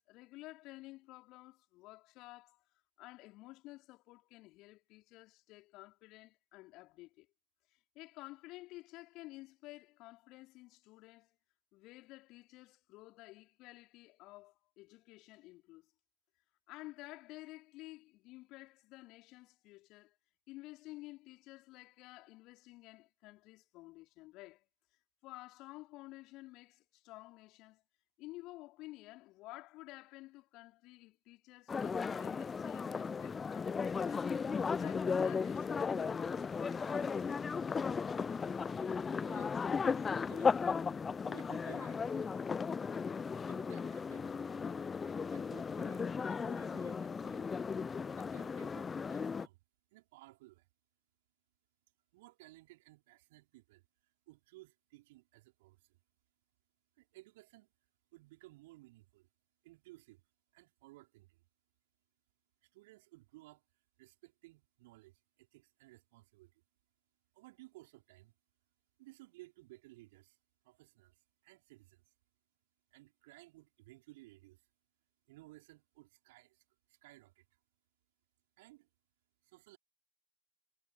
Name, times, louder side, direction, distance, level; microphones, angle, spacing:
voice 1, 0.0-2.7 3.0-7.3 7.7-11.4 11.7-15.9 16.7-20.2 20.5-24.6 25.2-27.8 28.2-34.3 34.8-36.5, left 20 dB, 40° left, 4.4 m, -53 dB
sound 1, 31.7-49.5, left 5 dB, 15° left, 0.4 m, -36 dB
sound 2, 36.4-43.6, left 4 dB, 80° left, 6.3 m, -72 dB
voice 2, 39.2-39.6 40.3-40.6 41.3-42.0 43.5-44.3 45.3-47.5 48.1-49.6 49.9-50.7 52.1-53.8 54.3-56.0 57.0-57.7 58.1-59.3 59.6-60.2 60.5-61.5 62.6-63.6 64.0-66.6 67.3-68.3 69.0-70.4 70.6-72.1 72.9-74.7 75.3-76.6 76.9-77.5 78.6-78.9 79.4-79.8, right 20 dB, 50° right, 4.4 m, -58 dB
figure-of-eight pair, 90°, 0 cm